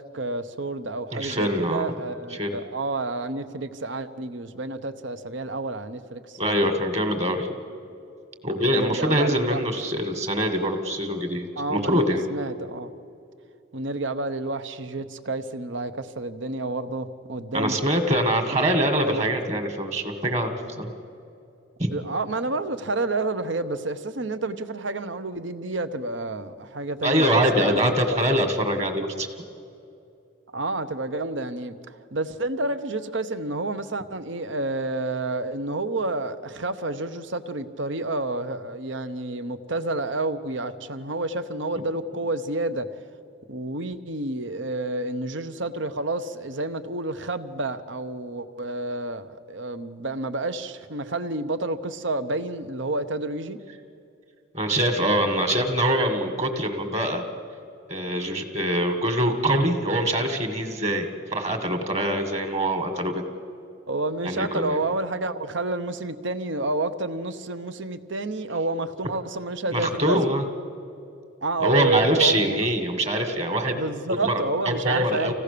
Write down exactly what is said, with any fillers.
سورد او حاجه زي الفيلم كده. اه اه فيلم آه، على نتفليكس قاعد يجي اسبوعين او ثلاث اسابيع الاول على نتفليكس. ايوه كان جامد قوي، والمفروض هينزل منه الس- السنه دي برضه سيزون جديد اه ما المفروض انا يعني. سمعت اه ونرجع بقى للوحش جيتس كايسن اللي هيكسر الدنيا برضه انا قدام. سمعت، انا اتحرق لي اغلب الحاجات يعني، فمش محتاج اعرف بصراحه. اه ما انا برضه اتحرق لي اغلب الحاجات، بس احساس ان انت بتشوف الحاجه من اول وجديد دي هتبقى حاجه تانية ايوه خالص عادي عادي، حتى اتحرق لي اتفرج عادي برضه. اه هتبقى جامده يعني. بس انت رايك في جيتسو كايسن ان هو مثلا ايه آه ان هو خفى جوجو ساتوري بطريقه يعني مبتذله قوي، عشان هو شاف ان هو اداله القوه زياده، وان جوجو ساتوري خلاص زي ما تقول خبى او آه آه، بقى- ما بقاش مخلي بطل القصه باين اللي هو ايتادوري يوجي. انا شايف اه انا شايف ان هو من كتر ما بقى آه، جوج- آه، جوجو قوي، هو مش عارف ينهيه ازاي، فراح قتله بطريقه زي ما هو قتله كده. هو مش يعني قتل، هو كان اول حاجه هو خلى الموسم التاني او اكتر من نص الموسم التاني هو مختوم اصلا ملوش اي تلاتين مختوم لازمه. اه. اه هو هو ما عرفش هو ينهيه، ومش عارف يعني، واحد بالظبط اوفر هو مش عارف اوفر قوي.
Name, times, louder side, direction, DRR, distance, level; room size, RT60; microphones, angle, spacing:
voice 1, 0.0-6.4 8.7-9.6 11.6-12.0 12.3-12.9 13.7-17.8 19.0-19.2 21.9-28.2 30.5-42.9 43.5-53.6 63.9-70.3 71.4-72.6 73.7-75.3, right 2 dB, 65° right, 10 dB, 1.0 m, -29 dB
voice 2, 1.1-1.9 2.3-2.6 6.4-7.5 8.4-11.4 11.7-12.2 17.5-20.9 21.8-21.9 27.0-29.3 54.5-57.2 57.9-63.2 64.2-64.8 69.7-70.4 71.6-73.8 74.1-75.3, right 1 dB, 30° right, 6 dB, 1.8 m, -24 dB
26.0 x 16.5 x 6.8 m, 2.5 s
head